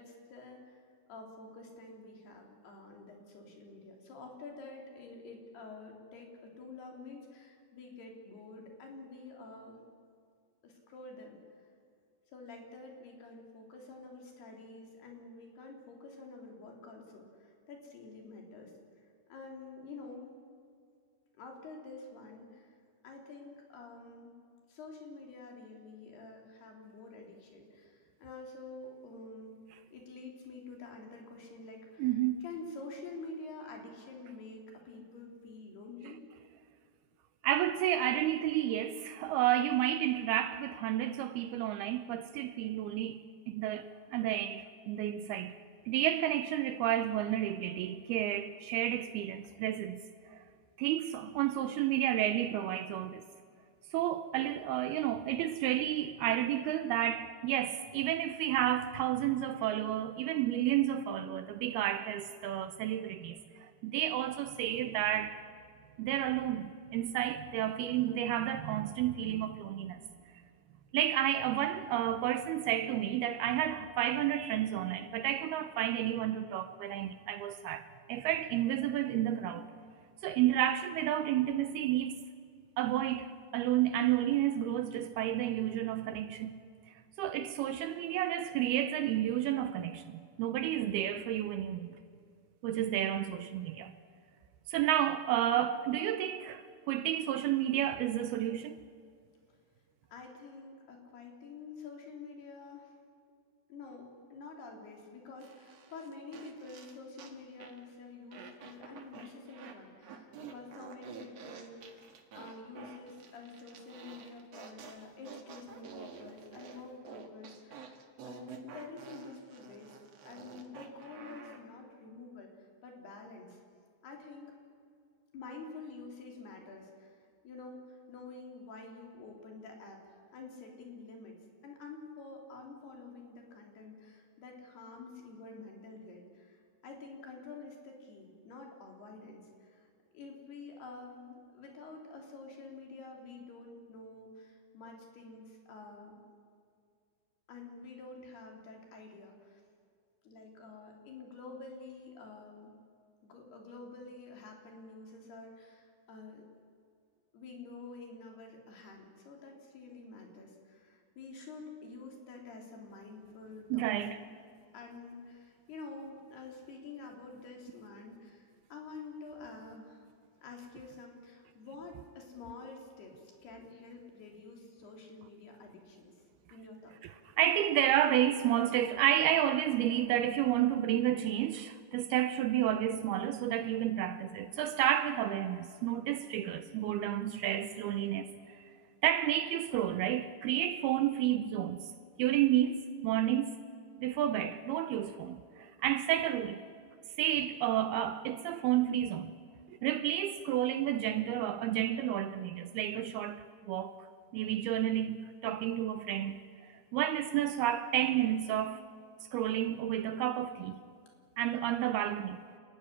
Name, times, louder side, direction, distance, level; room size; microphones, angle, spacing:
voice 1, 0.0-9.9 10.6-11.4 12.3-18.7 19.3-20.4 21.4-22.7 23.0-24.3 24.7-29.6 29.9-36.2 100.1-103.0 103.7-119.9 120.2-123.6 124.0-124.5 125.3-131.4 131.6-139.9 140.1-146.2 147.5-149.6 150.2-152.8 153.2-156.5 157.3-163.9 164.7-170.0 170.4-176.1 176.5-177.0, left 3 dB, 65° left, 4.9 m, -48 dB
voice 2, 32.0-32.4 37.4-43.2 43.5-45.6 45.9-50.0 50.3-50.4 50.8-53.2 53.9-65.4 66.0-70.0 70.9-79.7 80.2-82.2 82.8-86.5 87.2-92.0 92.6-94.0 94.7-98.8 163.7-164.2 177.4-188.6 189.0-191.9 192.2-193.6 194.0-196.6 197.2-199.3 199.8-204.1 204.3-208.8 209.3-210.8 211.4-212.4, right 12 dB, 75° right, 2.5 m, -31 dB
sound 1, 105.4-107.3 107.6-107.8 108.3-109.8 110.0-121.6, right 6 dB, 55° right, 2.0 m, -50 dB
29.5 x 13.5 x 9.9 m
omnidirectional pair, 4.9 m